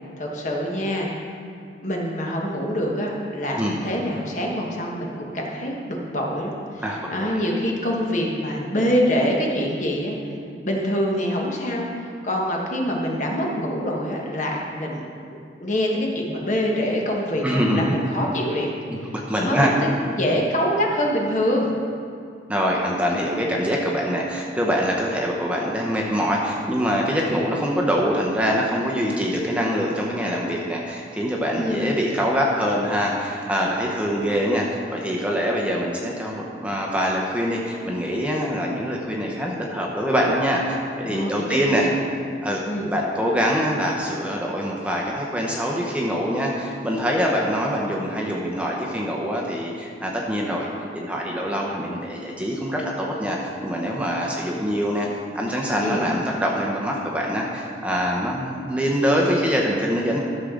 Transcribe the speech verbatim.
Thực sự nha, mình mà hổng ngủ được á, làm Ừm. thế nào sáng hôm sau mình cũng cảm thấy bực bội lắm. À, bực Á, bội. nhiều khi công việc mà bê trễ cái chuyện gì á, bình thường thì hổng sao, còn mà khi mà mình đã mất ngủ rồi á, là mình nghe tới cái chuyện mà bê trễ công việc á, là mình khó chịu liền. Ừm, bực mình Đó, ha. tức dễ cáu gắt hơn bình thường. Rồi, hoàn toàn hiểu cái cảm giác của bạn nè. Cơ bản là cơ thể của bạn đang mệt mỏi, nhưng mà cái giấc ngủ nó không có đủ, thành ra nó không có duy trì được cái năng lượng trong cái ngày làm việc nè, khiến cho bạn dễ Ừm. bị cáu gắt hơn ha, à, thấy thương ghê á nha. Vậy thì có lẽ bây giờ mình sẽ cho một, à, vài lời khuyên đi, mình nghĩ á là những lời khuyên này khá là thích hợp đối với bạn đó nha. Vậy thì Ồ, đầu thích tiên nè, nha. ừ, Ừm. bạn cố gắng á là sửa đổi một vài cái thói quen xấu trước khi ngủ nha. Mình thấy á bạn nói bạn dùng hay dùng điện thoại trước khi ngủ á thì, à, tất nhiên rồi, điện thoại thì lâu lâu thì mình để giải trí cũng rất là tốt nha, nhưng mà nếu mà sử dụng nhiều nè, ánh sáng xanh nó Ừm. làm tác động lên con mắt của bạn á, à, nó liên đới với cái dây thần kinh nó dẫn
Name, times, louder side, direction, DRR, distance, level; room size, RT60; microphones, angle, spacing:
voice 1, 0.2-1.1 1.8-10.2 10.6-18.7 19.4-21.7 31.5-31.9 41.0-41.9 42.7-42.9 55.8-56.1, equal, 45° left, -1 dB, 1.4 m, -25 dB
voice 2, 6.8-7.1 17.4-18.0 18.9-19.8 22.5-41.9 42.4-42.6 42.9-50.7 50.9-55.1 55.3-60.2, equal, 5° right, -2 dB, 0.8 m, -24 dB
13.0 x 6.6 x 3.8 m, 2.5 s
head